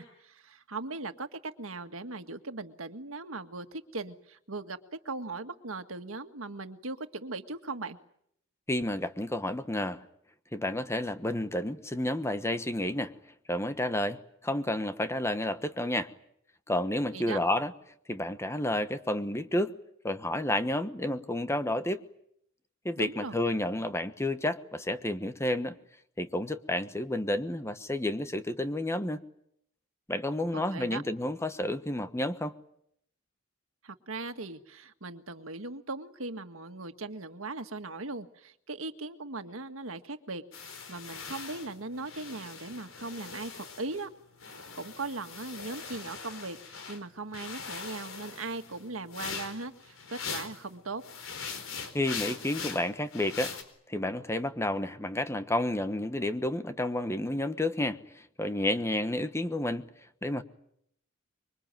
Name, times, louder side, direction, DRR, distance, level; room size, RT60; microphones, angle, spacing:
voice 1, 0.0-4.8 5.0-8.0 17.1-17.4 23.0-23.4 30.5-31.0 33.8-44.1 44.5-51.0, right 3 dB, 85° right, 9 dB, 1.8 m, -39 dB
voice 2, 8.7-10.0 10.5-13.1 13.5-16.1 16.7-17.7 18.1-19.7 20.0-22.0 22.8-25.8 26.2-29.2 30.1-32.5 51.9-53.5 53.9-59.8 60.2-60.4, left 1 dB, 15° left, 11 dB, 1.1 m, -30 dB
sound 1, 40.5-44.1 44.4-47.0 47.3-50.7 51.0-53.6, left 5 dB, 75° left, 4.3 m, -41 dB
26.0 x 23.5 x 9.1 m, 0.71 s
head